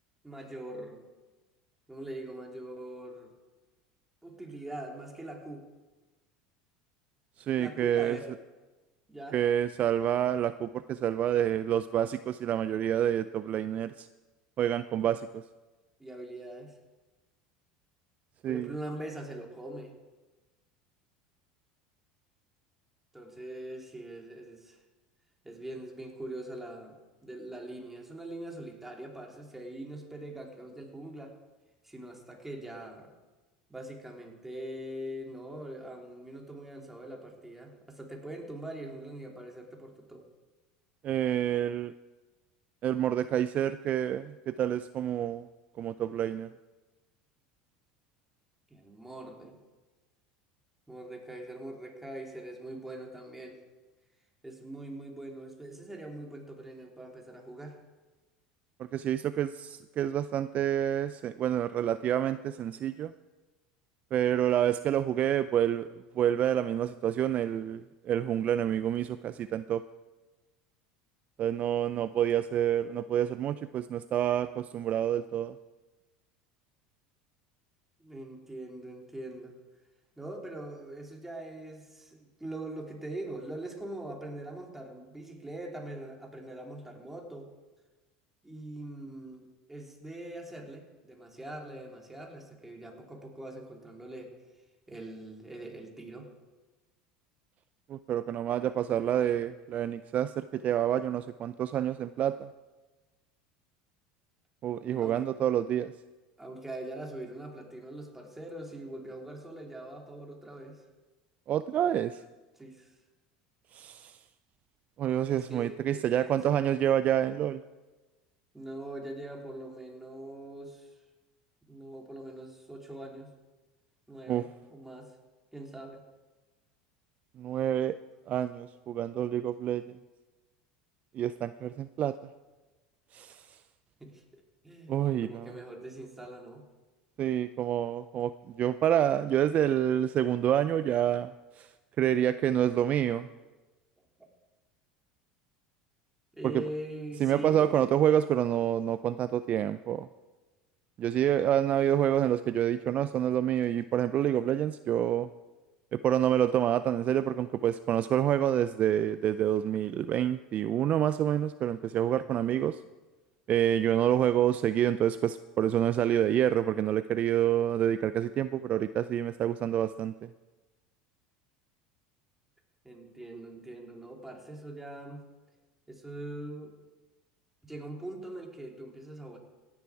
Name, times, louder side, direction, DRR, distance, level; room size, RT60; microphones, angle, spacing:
voice 1, 0.2-1.0 1.9-3.3 4.2-5.7 7.5-8.4 9.1-9.4 15.0-15.1 16.0-16.7 18.5-20.0 23.1-24.8 25.4-31.3 31.8-33.1 33.7-40.2 48.7-49.6 50.9-53.6 54.4-57.8 78.0-79.5 80.2-87.5 88.4-94.3 94.9-96.3 105.0-105.3 106.4-110.8 112.5-113.0 115.3-116.6 118.5-120.9 121.7-123.3 124.1-125.2 125.5-126.0 134.0-136.6 146.3-147.9 172.8-175.2 175.9-176.7 177.6-179.4, right 1 dB, 10° right, 1 dB, 3.0 m, -42 dB
voice 2, 7.4-8.2 9.3-14.1 14.6-15.4 18.4-18.7 41.0-41.9 42.8-45.5 45.8-46.5 58.9-63.1 64.1-65.9 66.1-69.8 71.4-75.6 97.9-102.5 104.6-105.9 111.5-112.2 113.7-114.2 115.0-117.6 124.3-124.4 127.4-128.0 128.3-130.0 131.1-132.1 133.1-133.6 134.9-135.5 137.2-141.7 142.0-143.3 146.4-146.6 147.2-150.1 151.0-155.3 155.9-162.8 163.5-170.3, right 10 dB, 45° right, 14 dB, 0.4 m, -28 dB
16.5 x 10.5 x 4.7 m, 1.2 s
hypercardioid pair, 90°, 4 cm